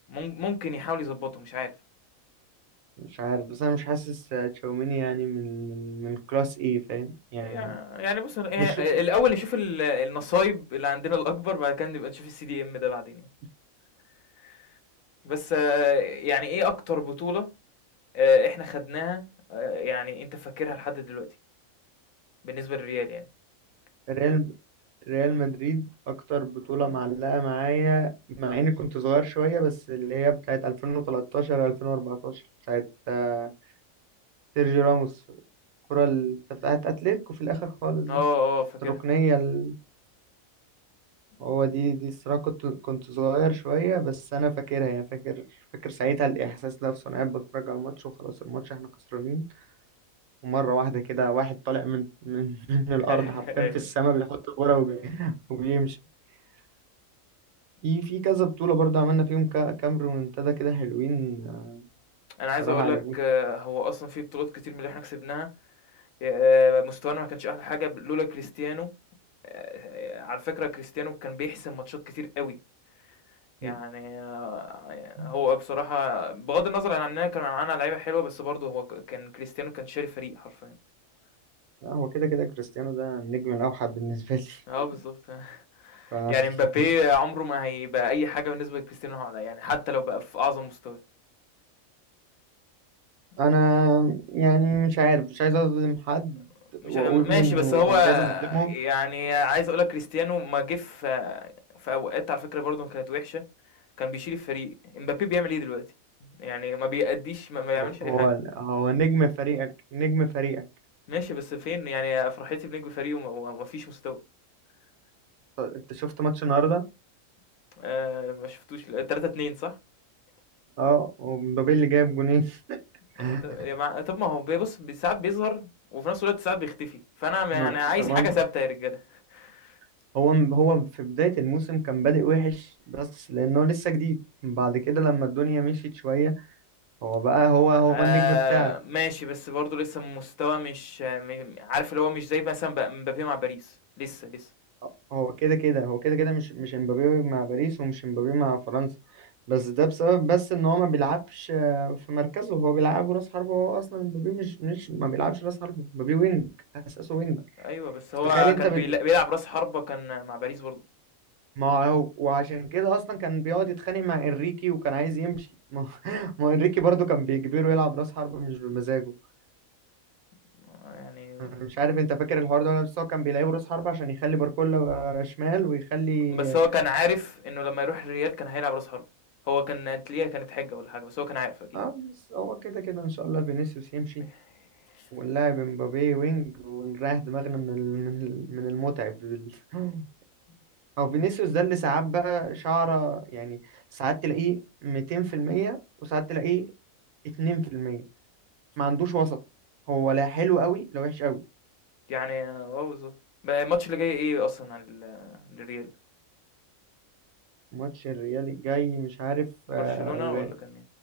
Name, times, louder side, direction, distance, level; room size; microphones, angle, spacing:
voice 1, 0.1-1.7 7.4-13.2 14.4-14.6 15.2-17.5 18.1-21.3 22.4-23.2 38.1-38.9 53.1-53.9 62.4-65.5 66.2-68.9 69.5-72.6 73.6-80.7 84.7-91.0 96.8-101.5 101.8-103.4 104.0-105.8 106.4-108.3 111.1-114.2 117.8-119.8 123.3-129.0 129.3-129.7 137.9-144.5 157.6-160.8 170.8-171.5 176.3-179.0 179.5-181.7 184.2-184.4 190.5-190.6 202.1-203.1 203.4-205.9 209.7-210.8, left 5 dB, 80° left, 1.0 m, -28 dB
voice 2, 3.0-7.8 8.6-8.8 24.1-24.5 25.1-28.1 28.4-32.4 32.7-33.5 34.6-35.1 35.9-38.2 38.8-39.7 41.4-45.4 45.8-49.4 50.4-54.3 54.6-56.0 57.8-61.8 62.6-63.1 73.6-73.8 75.2-75.3 81.8-84.6 86.1-86.3 93.4-96.4 96.8-98.2 98.5-98.7 107.8-110.6 115.6-116.8 120.8-122.8 123.2-123.4 127.5-128.3 130.1-134.2 134.4-136.3 137.0-138.7 144.8-148.9 149.2-156.5 156.7-157.4 158.2-158.8 161.6-169.1 171.4-176.6 181.7-184.3 185.1-190.0 191.0-193.6 193.9-196.7 197.4-198.0 198.8-199.4 199.9-201.4 207.7-210.5, right 5 dB, 85° right, 1.1 m, -26 dB
2.6 x 2.0 x 2.8 m
omnidirectional pair, 1.4 m